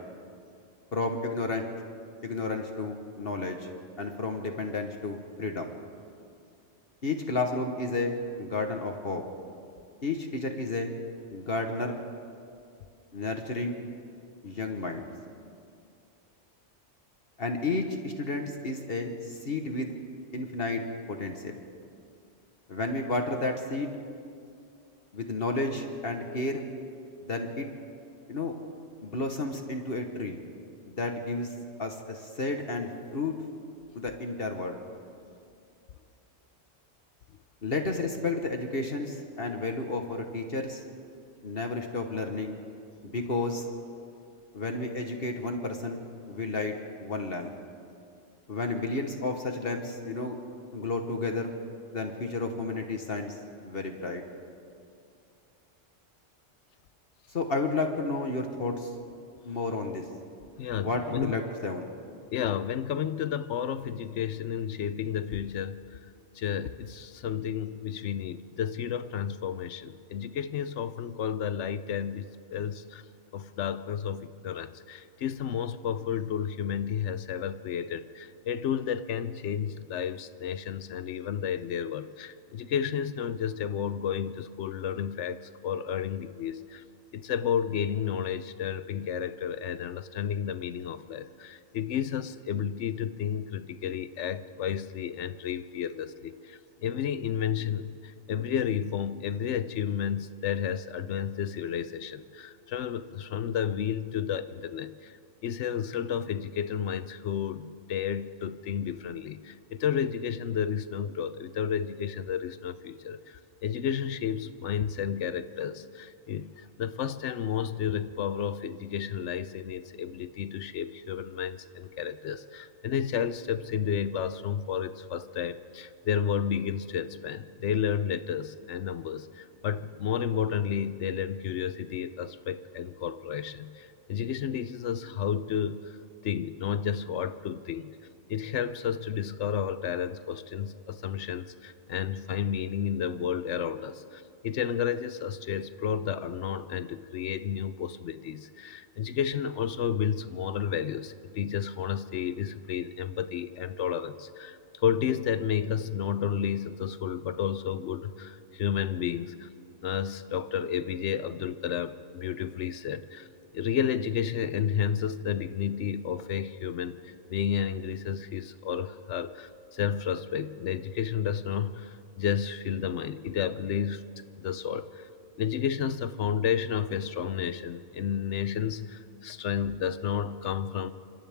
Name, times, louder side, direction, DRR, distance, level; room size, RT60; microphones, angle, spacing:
voice 1, 0.9-1.7 2.2-3.7 4.0-5.7 7.0-9.2 10.0-10.9 11.3-12.0 13.1-13.8 14.4-15.1 17.4-20.0 20.3-21.6 22.7-23.9 25.1-26.6 27.2-27.7 28.3-28.5 29.0-30.4 30.9-31.5 31.8-33.3 33.9-34.8 37.6-40.8 41.4-42.6 43.0-43.7 44.5-46.0 46.3-47.5 48.5-50.4 50.7-51.5 51.9-53.4 53.6-54.2 57.3-58.9 59.4-60.1 60.8-61.8, left 3 dB, 55° left, 4 dB, 1.5 m, -32 dB
voice 2, 60.6-61.4 62.3-65.8 66.4-73.0 73.3-85.4 85.6-86.8 87.1-98.0 98.3-105.1 105.4-116.5 116.8-135.9 136.2-137.9 138.3-159.5 159.8-163.3 163.5-167.0 167.3-174.0 174.4-175.1 175.4-180.9, left 8 dB, 80° left, 13 dB, 1.0 m, -31 dB
28.5 x 26.0 x 3.6 m, 2.4 s
omnidirectional pair, 1.2 m